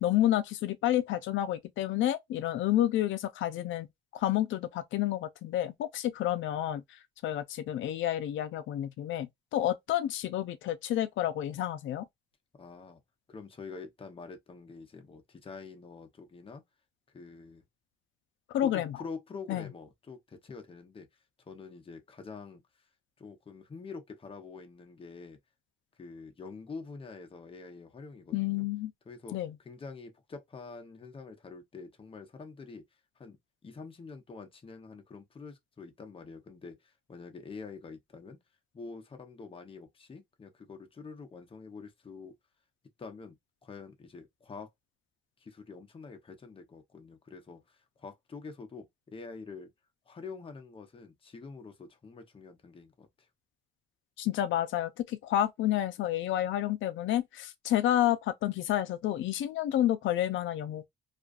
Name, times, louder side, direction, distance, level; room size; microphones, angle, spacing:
voice 1, 0.0-3.9 4.1-6.8 7.2-12.1 18.5-19.0 19.5-19.6 28.3-28.9 29.3-29.5 54.2-60.9, left 12 dB, 75° left, 0.5 m, -30 dB
voice 2, 12.5-13.0 13.3-16.6 17.1-17.6 18.6-21.1 21.5-22.6 23.2-25.4 26.0-28.6 29.1-32.8 33.2-38.4 38.7-42.4 43.0-43.4 43.6-44.7 45.4-49.7 50.1-53.3, left 4 dB, 25° left, 0.7 m, -46 dB
2.4 x 2.3 x 2.3 m
cardioid pair, 90°, 20 cm